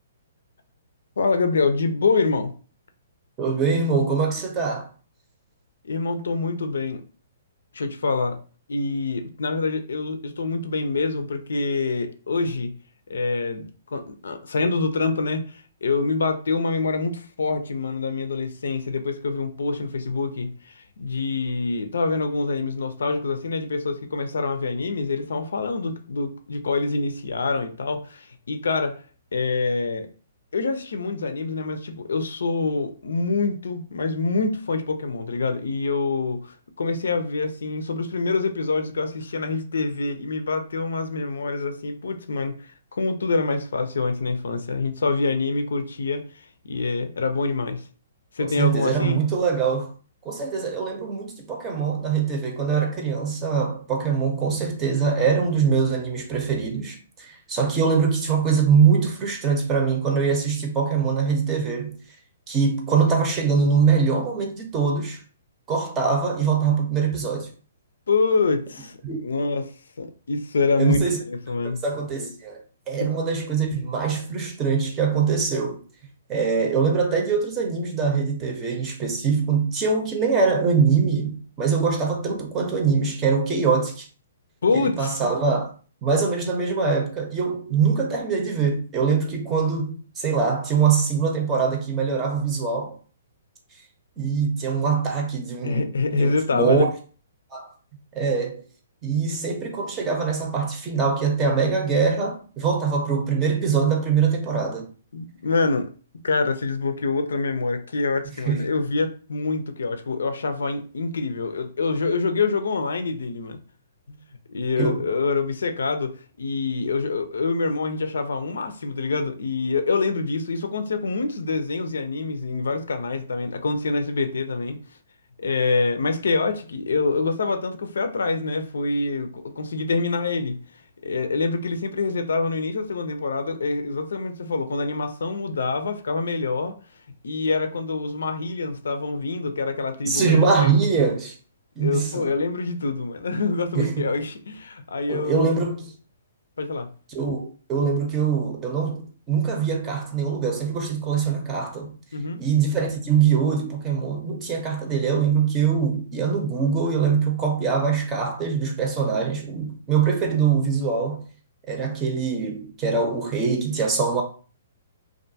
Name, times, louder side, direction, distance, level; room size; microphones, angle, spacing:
voice 1, 1.2-2.5 5.8-7.0 7.7-8.4 8.7-12.7 13.1-13.7 13.9-29.0 29.3-30.1 30.5-42.5 42.9-46.2 46.6-47.8 48.4-49.2 68.1-69.6 70.0-71.0 71.3-71.8 84.6-85.2 95.6-96.9 105.1-105.9 106.2-113.6 114.5-116.1 116.4-124.8 125.4-130.6 131.0-136.8 137.2-140.7 141.8-145.5 146.6-146.9 152.1-152.4, left 3 dB, 85° left, 0.4 m, -25 dB
voice 2, 3.4-4.9 48.4-49.9 50.2-61.9 62.5-65.2 65.7-67.5 69.0-69.2 70.8-71.2 71.8-75.8 76.3-84.1 84.7-85.7 86.0-93.0 94.2-96.9 97.5-97.7 98.1-98.6 99.0-104.9 108.5-108.6 114.8-115.0 140.0-141.4 141.8-142.3 143.7-144.1 145.1-145.9 147.1-151.9 152.4-161.2 161.7-164.2, right 5 dB, 20° right, 0.7 m, -23 dB
2.4 x 2.2 x 2.7 m
hypercardioid pair, 145°, 0 cm